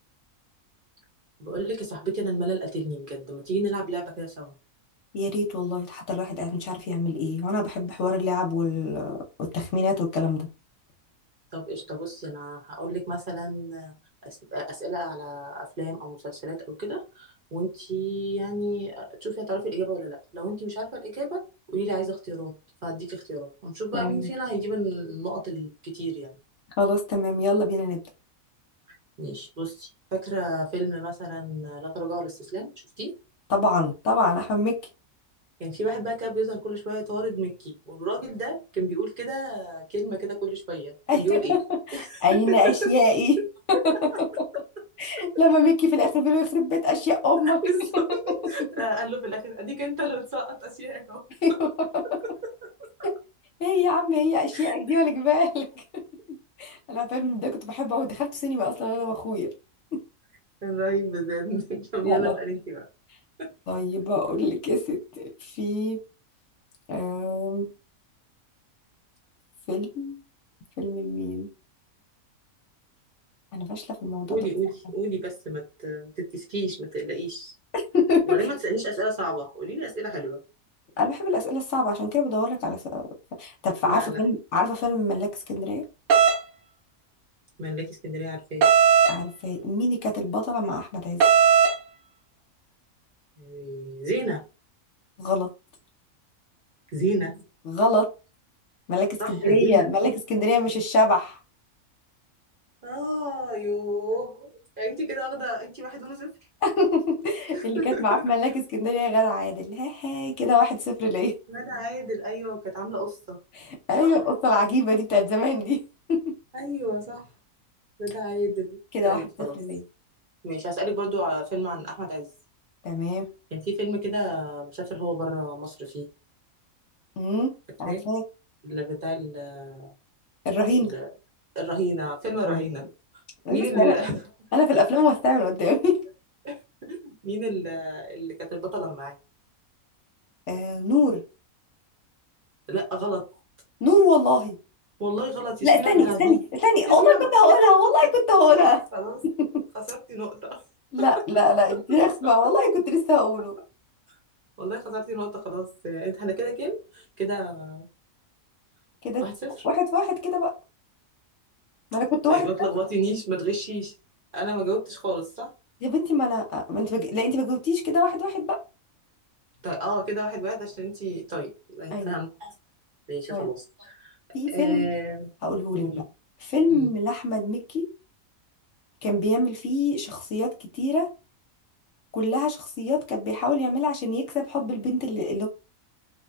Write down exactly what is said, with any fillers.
باقول لِك يا صاحبتي أنا الملل قاتلني بجد، ما تيجي نلعب لعبة كده سوا؟ يا ريت والله، حتى الواحد قاعد مش عارف يعمل ايه، وانا بحب حوار اللعب وال... والتخمينات والكلام ده. طب قشطة بُصّي أنا هاقول لِك مثلًا أس أسئلة على أفلام أو مسلسلات أو كده، وأنتِ يعني تشوفي هتعرفي الإجابة والّا لأ، لو أنتِ مش عارفة الإجابة قولي لي عايزة اختيارات، فهادّيكِ اختيارات، ونشوف بقى مين تمام. فينا هيجيب النقط الكتير يعني. خلاص تمام، يلا بينا نبدأ. ماشي بُصّي، فاكرة فيلم مثلًا لا تراجع ولا استسلام، شُفتيه؟ طبعا طبعا احمد مكي. كان في واحد بقى كده بيظهر كل شوية طارد مكي، والراجل ده كان بيقول كده كلمة كده كل شوية، كان بيقول إيه؟ اين اشيائي؟ لما مكي في الاخر بيقول له يخرب بيت اشياء امك. بالضبط. قال له في الآخر أديك أنت اللي بتسقّط أشيائك أهو. ايه يا عم، هي اشيائك دي ولا جبالك؟ انا فيلم ده كنت بحبه قوي، دخلت سينما اصلا انا واخويا. الرهيب بجد. طب يالّا والله. اسألي أنتِ بقى. طيب اقول لك يا ستي، في آم، فيلم فيلم مين؟ انا فاشله في الموضوع ده قولي، قولي، بصراحه. قولي بس ما ت ما تتكسفيش، ما تقلقيش. وبعدين ما تسأليش أسئلة صعبة، قولي لي أسئلة حلوة. انا بحب الاسئله الصعبه، عشان كده بدور لك على سؤال. طب لأ، عارفه لأ، فيلم عارفه فيلم ملاك اسكندريه؟ ملاكي اسكندرية عارفاه. عارفه مين اللي كانت البطله مع احمد عز؟ آآ زينة. غلط. زينة. غلط. ملاك صح اسكندريه، زينة. ملاك اسكندريه مش الشبح. آه، يوه! أنتِ كده واخدة أنتِ واحد وأنا صفر. اللي كانت معاه في ملاك اسكندريه غادة عادل. ها ها كده واحد صفر ليا. غادة عادل أيوه، وكانت عاملة قصة. ايوه، صح. القصه العجيبه دي بتاعت زمان دي. أيوه صح. غادة عادل. كده واحد طيب صفر خلاص. ليا. ماشي هاسألِك برضه على فيلم عن أحمد عز. تمام. كان في فيلم كده مسافر هو برّه مصر فيه، امم فاكراه؟ عارفاه. اللي بتاع ال الرهين. ال الرهينة، فيلم اه. الرهينة. مين لسه ال انا انا في الافلام واستعمل قدامي. مين ال اللي كانت البطلة معاه؟ آه نور. لأ غلط. نور والله. والله غلط، لا، ياسمين عبد استني العزيز. استني استني، ياسمين والله عبد كنت هقولها، والله كنت هقولها. خلاص خسرتِ نقطة. لا لا لا، انت اسمع، والله كنت لسه هقوله. والله خسرتِ نقطة خلاص، أنتِ إحنا كده كام؟ كده كده واحد صفر. واحد في واحد كده بقى. ما انا كنت طيب واحد ما صفر. تلخبطينيش، ما تغشيش، أنا ما جاوبتش خالص صح؟ يا بنتي، ما انا ما انت بج... لا، انت ما جاوبتيش، كده واحد واحد بقى. طيب آه كده واحد واحد عشان أنتِ طيب ايوه. فهمت. ماشي طيب، خلاص. في فيلم آآ هقوله لك قولي. بقى، فيلم إمم. لاحمد مكي كان بيعمل فيه شخصيات كتيره، كلها شخصيات كان بيحاول يعملها عشان يكسب حب البنت اللي له.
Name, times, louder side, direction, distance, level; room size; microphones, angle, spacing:
voice 1, 1.4-4.5 11.5-13.9 14.5-21.4 21.7-22.5 22.8-26.4 28.9-32.7 33.0-33.1 35.6-41.6 41.9-42.9 43.4-43.5 43.7-43.8 47.4-51.2 52.4-52.5 54.5-54.7 60.6-62.9 63.4-63.5 74.3-77.5 78.3-80.4 83.8-84.2 87.6-88.6 93.4-94.4 96.9-97.4 99.2-100.2 102.8-104.5 104.8-106.3 107.5-108.2 111.5-113.4 114.0-114.1 116.5-117.2 118.0-118.8 119.0-119.6 120.4-122.3 123.5-126.1 127.9-128.0 128.6-129.9 130.8-131.1 131.5-132.8 133.5-134.2 136.4-136.5 136.8-139.1 142.7-143.2 145.0-146.4 146.9-147.8 148.4-148.7 148.9-149.2 149.9-150.6 151.0-151.1 154.6-157.9 159.2-159.6 162.3-163.9 164.3-165.5 169.6-171.5 171.7-172.5 173.1-174.1 174.5-175.3 175.7-176.0 176.7-176.9, right 1 dB, 45° right, 0.8 m, -30 dB
voice 2, 5.1-10.5 23.9-24.3 26.8-28.0 33.5-34.8 41.1-41.6 41.9-43.4 43.7-43.9 45.0-47.6 51.4-52.0 53.0-53.1 53.6-55.8 56.3-59.5 59.9-60.0 62.0-62.3 63.7-66.0 66.9-67.7 69.7-70.2 70.8-71.5 73.5-74.4 77.7-78.4 81.0-83.1 83.4-85.8 89.1-91.2 95.2-95.5 97.7-98.1 98.9-101.4 106.6-111.4 113.5-115.8 116.1-116.3 118.9-119.2 119.6-119.8 122.8-123.3 127.2-127.5 127.8-128.2 130.5-130.9 132.4-132.7 133.4-133.9 134.5-136.0 140.5-141.2 143.8-144.6 145.6-148.8 149.4-149.6 150.9-153.5 159.0-159.3 159.6-160.5 161.9-162.7 165.8-168.6 171.9-172.1 173.3-173.5 174.3-174.9 175.4-176.0 176.4-177.9 179.0-181.1 182.1-185.5, left 3 dB, 65° left, 0.9 m, -23 dB
sound 1, 86.1-86.4 88.6-89.2 91.2-91.8, right 7 dB, 80° right, 1.2 m, -17 dB
3.2 x 2.1 x 2.5 m
omnidirectional pair, 1.5 m